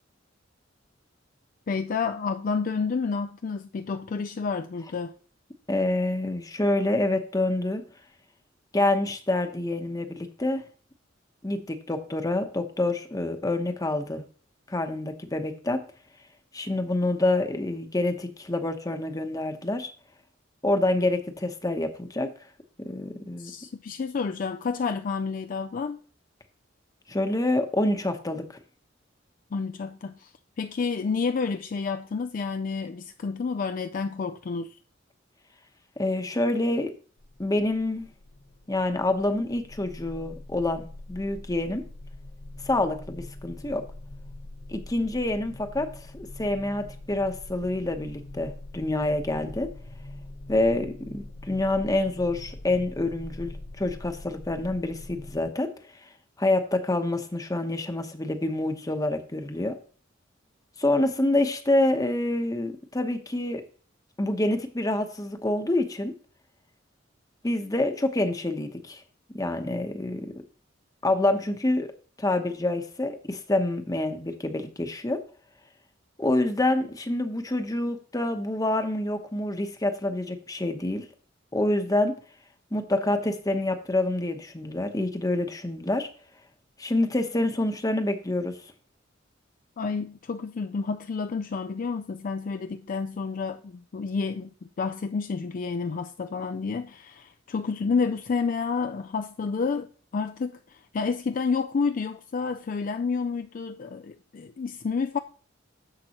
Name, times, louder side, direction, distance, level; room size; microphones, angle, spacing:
voice 1, 1.7-5.1 23.4-26.0 29.5-34.8 89.8-105.2, left 5 dB, 45° left, 0.4 m, -30 dB
voice 2, 5.7-7.8 8.7-10.6 11.4-14.2 14.7-15.8 16.5-19.9 20.6-22.3 22.8-23.5 27.1-28.4 36.0-36.9 37.4-38.1 38.7-41.8 42.6-43.9 44.7-45.9 46.1-49.7 50.5-55.7 56.4-59.8 60.8-63.6 64.2-66.1 67.4-69.0 69.3-70.3 71.0-71.9 72.2-75.2 76.2-81.1 81.5-82.2 82.7-86.1 86.8-88.6, left 2 dB, 20° left, 1.0 m, -27 dB
sound 1, 37.2-55.4, left 2 dB, 65° left, 0.9 m, -43 dB
10.5 x 7.5 x 2.9 m
head